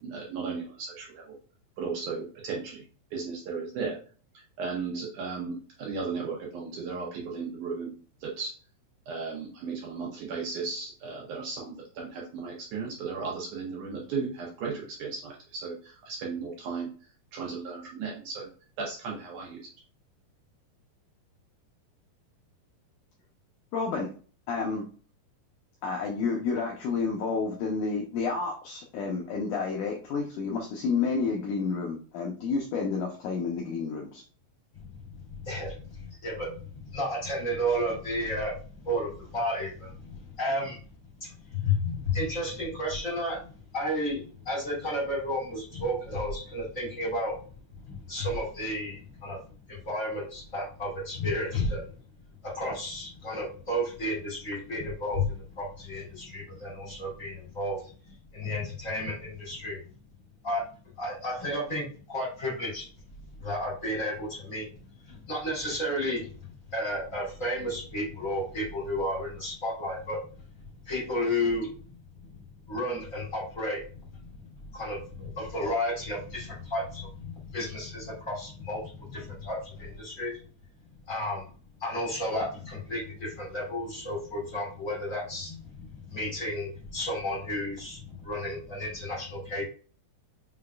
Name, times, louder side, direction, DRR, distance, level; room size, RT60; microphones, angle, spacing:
voice 1, 0.0-1.4 1.8-2.9 3.1-4.0 4.3-7.9 8.2-8.5 9.1-16.9 17.3-18.5 18.8-19.7, right 4 dB, 75° right, -2 dB, 2.0 m, -35 dB
voice 2, 23.7-24.1 24.5-24.8 25.8-34.2, left 4 dB, 90° left, 1 dB, 1.7 m, -30 dB
voice 3, 35.1-40.8 41.2-43.5 43.7-47.4 47.9-49.4 49.7-51.9 52.4-57.8 58.3-59.8 60.4-60.6 61.0-62.8 63.4-64.7 65.0-66.4 66.7-70.2 70.8-71.7 72.7-73.8 74.6-80.4 81.1-81.5 81.8-89.7, left 1 dB, 25° left, -6 dB, 2.2 m, -32 dB
5.6 x 3.7 x 2.3 m, 0.40 s
omnidirectional pair, 4.3 m